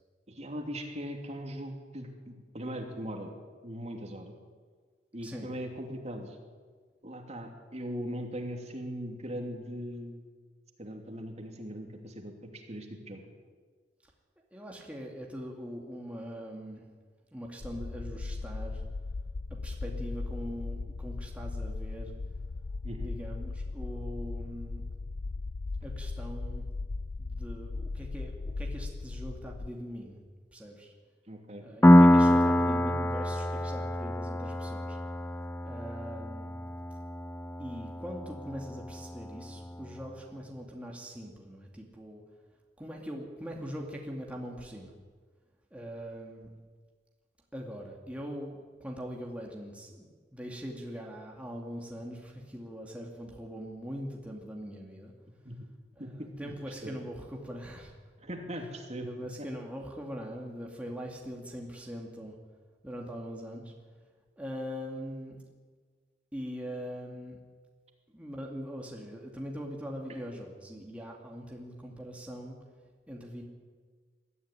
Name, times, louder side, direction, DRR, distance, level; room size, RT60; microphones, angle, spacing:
voice 1, 0.3-3.3 3.6-4.3 5.1-6.4 7.0-10.2 10.8-13.2 22.8-23.1 31.3-31.6 55.4-55.6 56.0-57.0 58.2-59.5, equal, 40° right, 3 dB, 2.9 m, -40 dB
voice 2, 14.5-16.8 17.3-18.8 19.5-22.1 23.0-24.8 25.8-26.7 27.2-30.2 30.5-30.9 31.6-35.0 35.6-36.5 37.6-42.2 42.8-44.9 45.7-46.5 47.5-55.1 56.0-57.9 59.0-62.3 62.8-63.7 64.4-65.4 66.3-67.4 68.1-72.6 73.1-73.4, equal, 10° right, -1 dB, 2.4 m, -42 dB
sound 1, 17.6-29.7, left 3 dB, 60° left, 0.6 m, -37 dB
Piano, 31.8-39.2, left 1 dB, 10° left, 0.5 m, -25 dB
21.5 x 14.0 x 9.9 m, 1.5 s
head